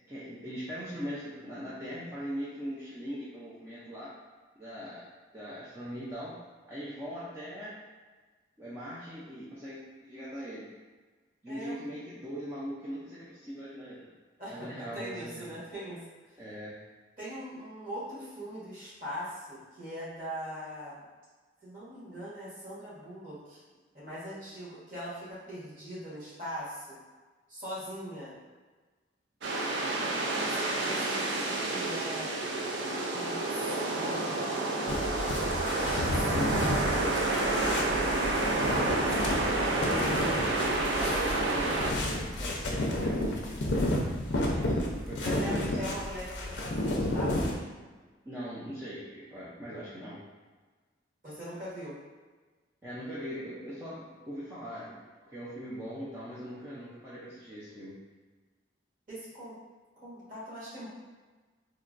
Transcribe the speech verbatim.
que eles pegam os instrumentos na, na Terra e fazem meio que um estilingue, que é um movimento lá da, da astronomia e tal. Aí eles vão até é, Marte e conseguem resgatar ele. De um É, jeito eu... meio que doido, maluco, que nunca seria possível na, na vida real tem isso, acontecer. né? Tem isso. É, Tem um, um outro filme do espaço que é da, se não me engano, é Sandra Bullock. É mais antigo, que ela fica perdida no espaço, sozinha. Esse filme é Você lembra que é uma mulher que fica sozinha no espaço? não, não sei, mas eu acho que não. Você nunca viu? É, eu nunca vi. Eu, eu só ouvi falar que é um filme bom e tal, mas eu nunca, nunca parei pra assistir esse filme. Esse con- contato, eu acho que é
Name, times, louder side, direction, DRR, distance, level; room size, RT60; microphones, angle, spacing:
voice 1, 0.1-4.1 4.6-5.0 5.3-6.4 6.7-7.8 8.6-10.7 11.4-14.1 14.5-15.5 16.4-16.7 36.4-36.9 40.3-44.0 44.4-45.7 48.3-50.2 52.8-58.0, equal, 15° right, -10 dB, 0.4 m, -40 dB
voice 2, 11.5-11.8 14.4-16.3 17.2-21.0 21.6-23.6 23.9-27.0 27.5-28.3 29.5-32.3 33.1-33.7 34.0-34.3 35.2-36.8 38.4-39.8 45.1-47.6 51.2-52.0 59.1-59.6 60.0-60.9, equal, 45° right, -9 dB, 1.3 m, -41 dB
sound 1, 29.4-41.9, right 2 dB, 70° right, 0.4 m, -29 dB
sound 2, 34.9-47.5, left 1 dB, 70° left, 0.4 m, -31 dB
3.7 x 2.2 x 2.5 m, 1.3 s
head